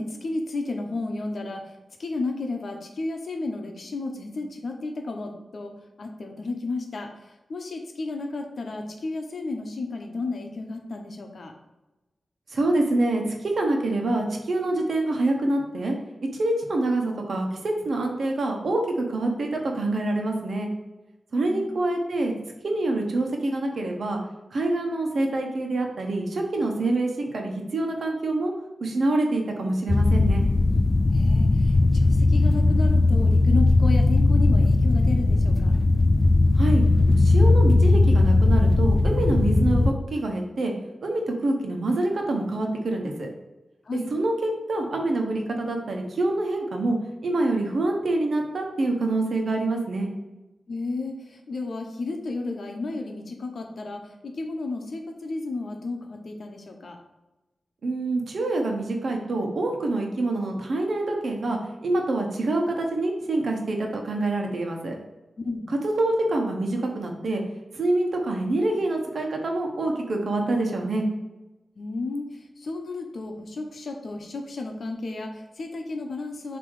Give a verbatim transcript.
月についての本を読んだら、月がなければ地球や生命の歴史も全然違っていたかもとあって驚きました。もし月がなかったら地球や生命の進化にどんな影響があったんでしょうか？そうですね。月がなければ地球の自転が速くなって、一日の長さとか季節の安定が大きく変わっていたと考えられますね。それに加えて、月による潮汐がなければ海岸の生態系であったり初期の生命進化に必要な環境も失われていたかもしれませんね。へえ、潮石がなくなると陸の気候や天候にも影響が出るんでしょうか？はい、潮の満ち引きがなくなると海の水の動きが減って、海と空気の混ざり方も変わってくるんです。で、はい。その結果、雨の降り方だったり気温の変化も今より不安定になったっていう可能性がありますね。へえ、では昼と夜が今より短かったら生き物の生活リズムはどう変わっていたんでしょうか？うーん、昼夜が短いと多くの生き物の体内時計が今とは違う形に進化していたと考えられています。うん。活動時間が短くなって、睡眠とかエネルギーの使い方も大きく変わったでしょうね。うーん、そうなると捕食者と被食者の関係や生態系のバランスは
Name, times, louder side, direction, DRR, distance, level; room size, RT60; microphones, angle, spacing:
voice 1, 0.0-1.7 2.0-5.7 6.0-7.1 7.5-11.5 21.5-21.7 31.1-35.8 43.9-44.1 50.7-57.0 65.4-65.7 71.8-76.6, left 3 dB, 65° left, 3 dB, 0.9 m, -32 dB
voice 2, 12.5-15.9 16.3-20.7 21.3-22.3 22.6-24.2 24.5-28.5 28.8-30.4 36.6-36.8 37.1-40.7 41.0-43.3 44.1-47.0 47.2-50.1 57.8-65.0 65.8-67.4 67.7-71.0, right 2 dB, 70° right, 2 dB, 1.1 m, -26 dB
sound 1, 29.9-39.9, left 2 dB, 35° left, 0.3 m, -18 dB
7.2 x 3.0 x 4.8 m, 1.0 s
wide cardioid pair, 90°, 0 cm